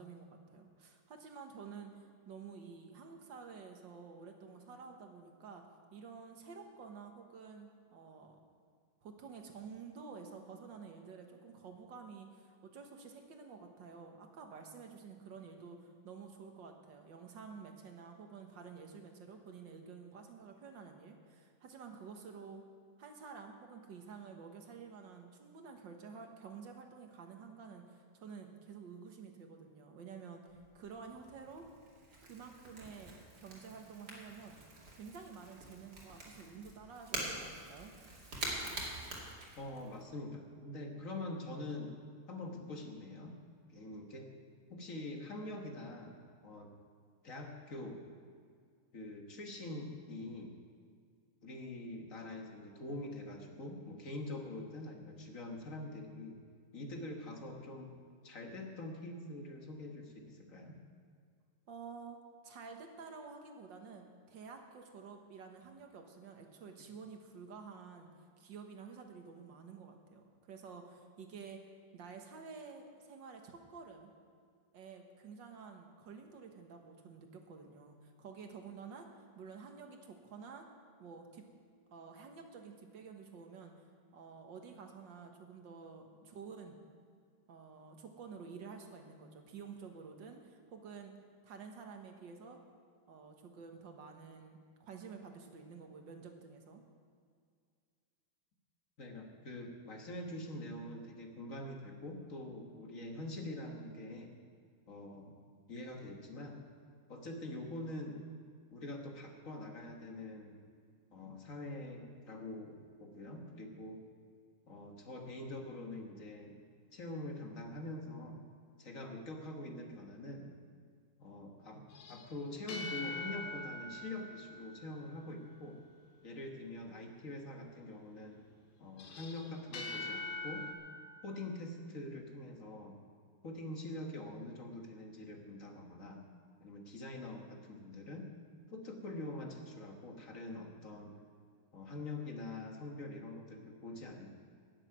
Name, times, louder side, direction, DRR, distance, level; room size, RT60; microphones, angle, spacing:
voice 1, 0.0-5.7 5.9-8.4 9.0-22.6 23.0-31.7 32.2-34.6 34.9-37.9 61.7-62.2 62.4-68.1 68.4-71.6 71.9-74.1 74.7-80.7 81.0-81.4 81.9-83.7 84.1-86.8 87.5-91.1 91.4-92.6 93.1-96.8, right 5 dB, 80° right, 4 dB, 2.0 m, -51 dB
Crackle / Crack, 30.5-40.0, right 2 dB, 60° right, 3.1 m, -46 dB
voice 2, 39.6-41.9 42.3-43.3 43.7-44.3 44.7-46.7 47.2-48.0 48.9-50.5 51.4-56.4 56.7-57.9 58.2-60.8 99.0-104.3 104.9-105.4 105.7-106.6 107.1-108.2 108.7-110.6 111.1-114.0 114.7-116.6 116.9-118.4 118.8-120.5 121.2-125.8 126.2-128.4 128.8-130.7 131.2-133.0 133.4-136.2 136.6-138.3 138.7-141.2 141.7-144.3, left 2 dB, 50° left, 2 dB, 1.8 m, -45 dB
sound 1, 121.9-125.4 129.0-130.7, left 2 dB, 85° left, 1.9 m, -43 dB
13.5 x 7.5 x 9.3 m, 2.1 s
omnidirectional pair, 2.0 m